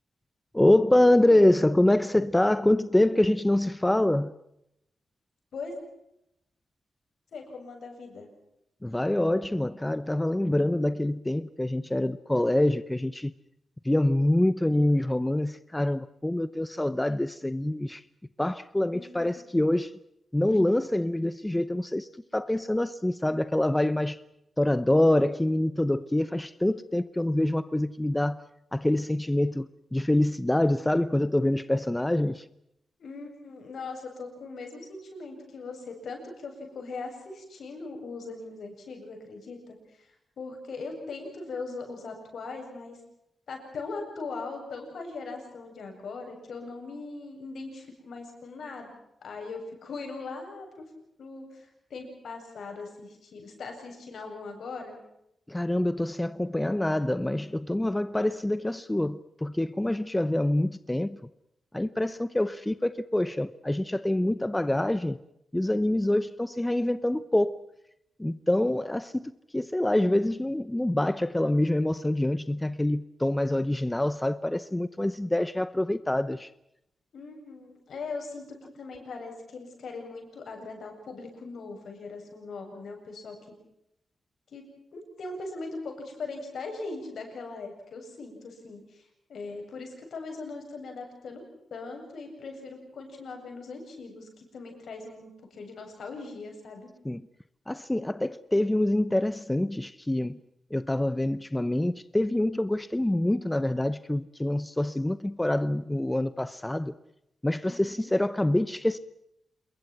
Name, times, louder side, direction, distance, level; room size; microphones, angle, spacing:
voice 1, 0.5-4.3 8.8-13.3 13.8-18.0 18.4-19.9 20.3-24.2 24.6-28.4 28.7-32.5 55.5-61.2 61.7-65.2 65.5-67.6 68.2-76.5 97.0-97.2 97.7-100.4 100.7-106.9 107.4-109.0, left 1 dB, 10° left, 0.8 m, -25 dB
voice 2, 7.3-8.3 18.9-19.3 33.0-40.1 40.4-43.0 43.5-48.9 49.2-50.8 51.2-55.0 77.1-83.4 84.5-84.6 84.9-91.4 91.7-96.9 107.7-108.1, left 3 dB, 75° left, 8.0 m, -40 dB
28.0 x 22.0 x 6.0 m
wide cardioid pair, 100°, 0 cm